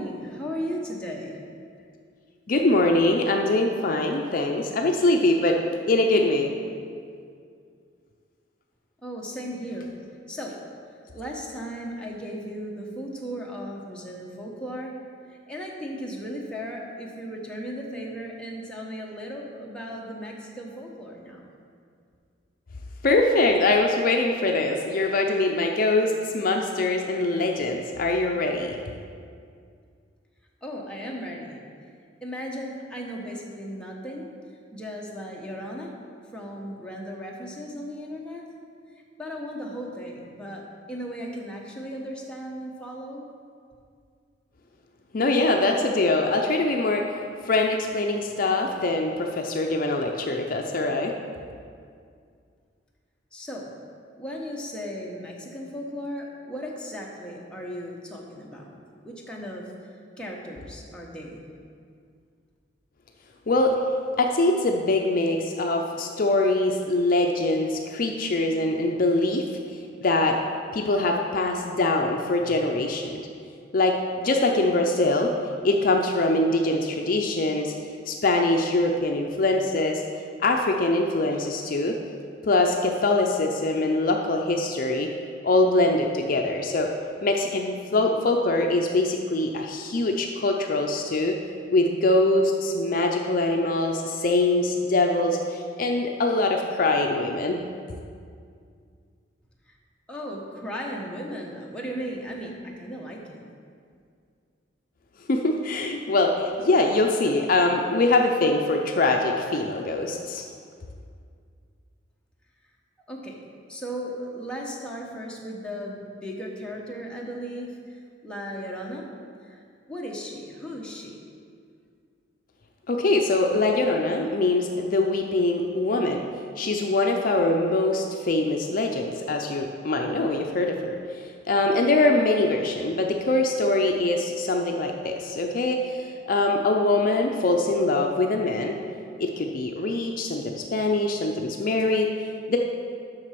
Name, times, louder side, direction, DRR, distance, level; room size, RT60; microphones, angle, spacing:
voice 1, 0.0-1.4 9.0-9.9 10.3-10.6 11.1-15.0 15.5-21.5 30.6-31.6 32.2-34.3 34.7-35.9 36.3-38.4 39.2-43.3 53.3-53.7 54.2-58.8 59.0-59.7 60.2-61.5 100.1-103.4 113.1-113.4 113.7-117.7 118.2-119.1 119.5-119.6 119.9-121.2, equal, 5° left, -3 dB, 1.0 m, -36 dB
voice 2, 2.5-5.6 5.9-6.5 23.0-28.8 45.1-47.0 47.4-51.1 63.5-63.7 64.2-70.4 70.7-73.2 73.7-75.3 75.6-77.7 78.1-80.0 80.4-82.0 82.4-85.1 85.4-86.9 87.2-91.4 91.7-97.6 105.3-110.5 122.9-126.2 126.6-138.8 139.2-142.1 142.5-142.6, left 2 dB, 50° left, 2 dB, 0.5 m, -23 dB
7.7 x 6.0 x 5.8 m, 2.2 s
head